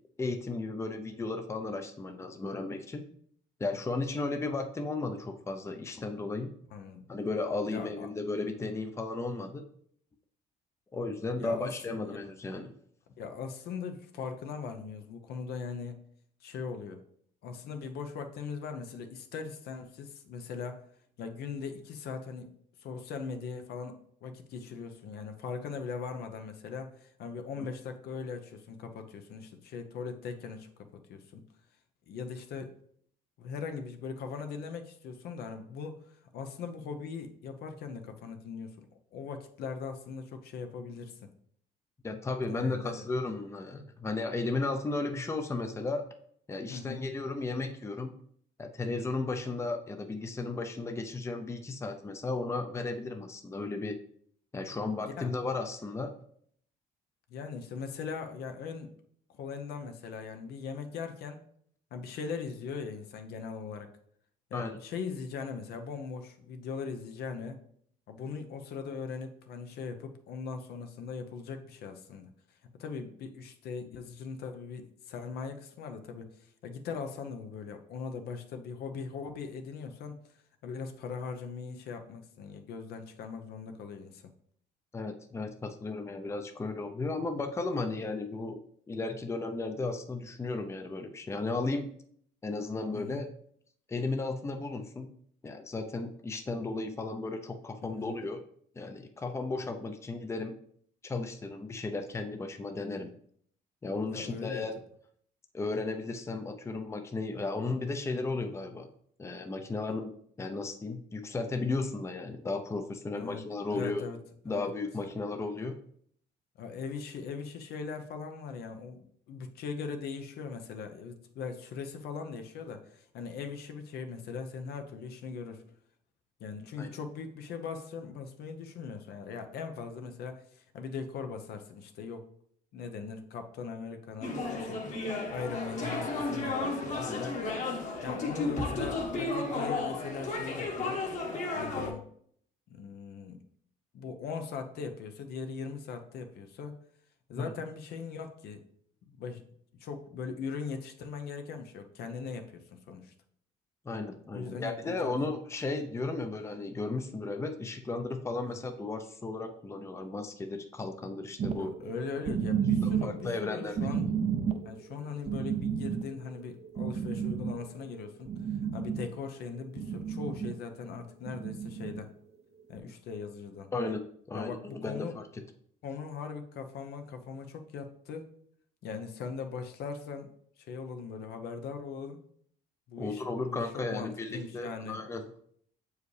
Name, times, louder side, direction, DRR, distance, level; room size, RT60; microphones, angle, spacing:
voice 1, 0.2-3.1 3.6-6.5 7.1-9.6 10.9-12.7 27.6-27.7 42.0-46.1 46.5-48.1 48.6-54.0 54.5-56.1 64.5-64.8 84.9-88.6 88.9-91.9 92.4-93.3 93.9-95.1 95.4-98.4 98.8-100.5 101.0-103.1 103.8-104.7 105.5-108.9 109.2-114.1 114.4-115.8 126.8-126.9 137.0-137.2 147.4-147.5 153.8-161.7 162.8-163.8 173.7-175.4 183.0-185.2, left 3 dB, 15° left, 6 dB, 0.6 m, -34 dB
voice 2, 6.7-7.0 7.7-8.1 11.4-11.7 13.2-16.0 16.4-17.0 17.4-20.8 21.2-22.5 22.8-31.4 32.1-32.7 33.4-38.9 39.1-41.3 42.4-43.0 46.7-47.0 54.9-55.3 57.3-58.9 59.3-61.4 61.9-63.9 64.5-67.6 68.1-72.3 72.8-76.3 76.6-80.2 80.6-84.2 92.9-93.3 97.8-98.1 104.1-104.6 113.1-113.4 113.7-114.2 114.5-114.7 116.6-125.6 126.4-132.2 132.7-134.8 135.1-137.4 138.0-141.0 141.6-142.0 142.7-143.4 143.9-146.7 147.3-148.6 149.2-149.4 149.8-153.1 154.3-155.3 161.6-164.1 164.6-168.3 168.7-172.1 172.7-173.7 174.3-175.1 175.8-178.2 178.8-180.3 180.6-182.2 182.9-185.0, left 5 dB, 70° left, 6 dB, 0.7 m, -40 dB
sound 1, 134.2-141.9, left 3 dB, 45° left, 1.3 m, -33 dB
sound 2, 161.4-169.2 169.6-170.5 171.3-172.0 172.8-172.9, right 7 dB, 40° right, 0.6 m, -32 dB
6.8 x 4.8 x 3.2 m, 0.64 s
cardioid pair, 110°, 17 cm